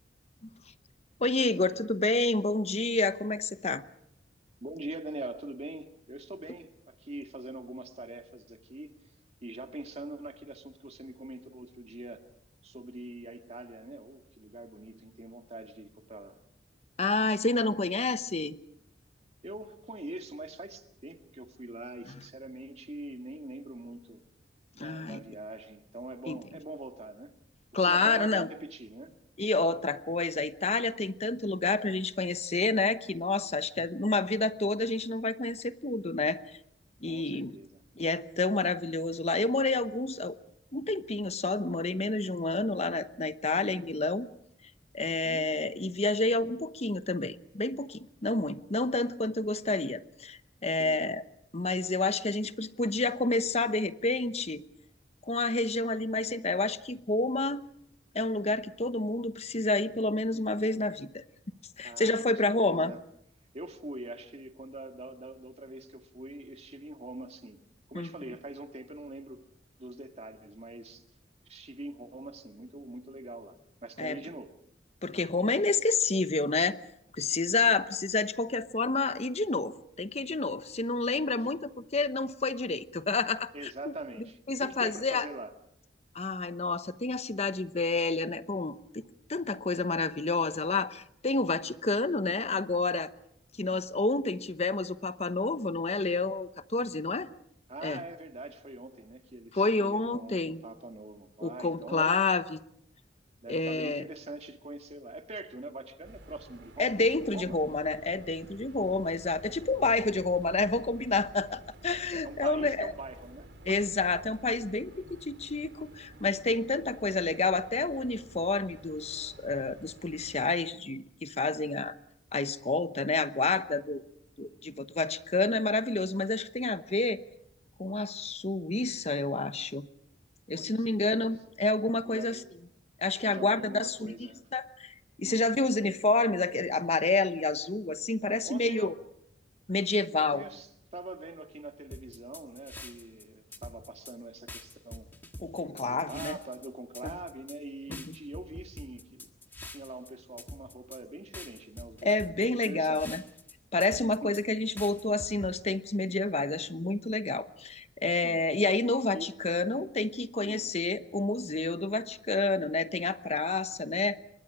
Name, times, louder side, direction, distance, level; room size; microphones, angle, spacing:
voice 1, 1.2-3.8 17.0-18.6 24.8-25.2 26.3-26.4 27.7-28.5 29.4-36.4 37.0-37.5 38.0-40.4 40.7-44.3 44.9-51.2 51.5-54.6 55.3-57.6 58.1-61.2 61.8-62.9 67.9-68.1 74.0-74.2 75.0-76.8 77.2-83.7 84.5-85.3 86.1-89.0 89.3-93.1 93.6-97.3 97.8-98.0 99.5-100.6 101.4-102.6 103.5-104.0 106.8-112.9 113.7-121.9 122.3-124.0 124.4-127.2 127.8-129.9 130.5-132.4 133.0-134.1 134.5-138.9 139.7-140.4 145.4-146.4 147.9-148.1 152.0-153.2 153.7-164.2, left 3 dB, 35° left, 1.0 m, -29 dB
voice 2, 4.6-8.9 9.4-12.2 12.6-16.4 19.4-24.2 24.7-27.3 27.9-29.1 37.0-37.8 45.2-45.7 50.8-51.2 61.8-62.3 62.7-63.0 63.5-67.6 67.9-69.5 69.8-71.0 71.4-74.6 80.8-80.9 81.4-81.5 83.5-85.5 97.7-102.2 103.4-107.6 109.7-109.8 112.2-113.8 130.5-131.3 132.1-132.5 133.3-134.4 135.3-135.6 138.4-139.0 140.1-145.1 145.7-149.3 149.7-153.0 154.2-154.4 158.1-158.5 159.1-159.4 160.4-160.7, right 2 dB, 35° right, 2.0 m, -43 dB
sound 1, 106.0-120.5, right 1 dB, 85° right, 3.3 m, -52 dB
sound 2, 141.9-143.2 143.5-144.1 144.5-146.7 146.9-147.6 147.9-150.1 150.4-151.0 151.3-153.5 153.8-154.4 154.8-155.5, left 1 dB, 10° left, 1.6 m, -45 dB
28.5 x 23.5 x 4.9 m
head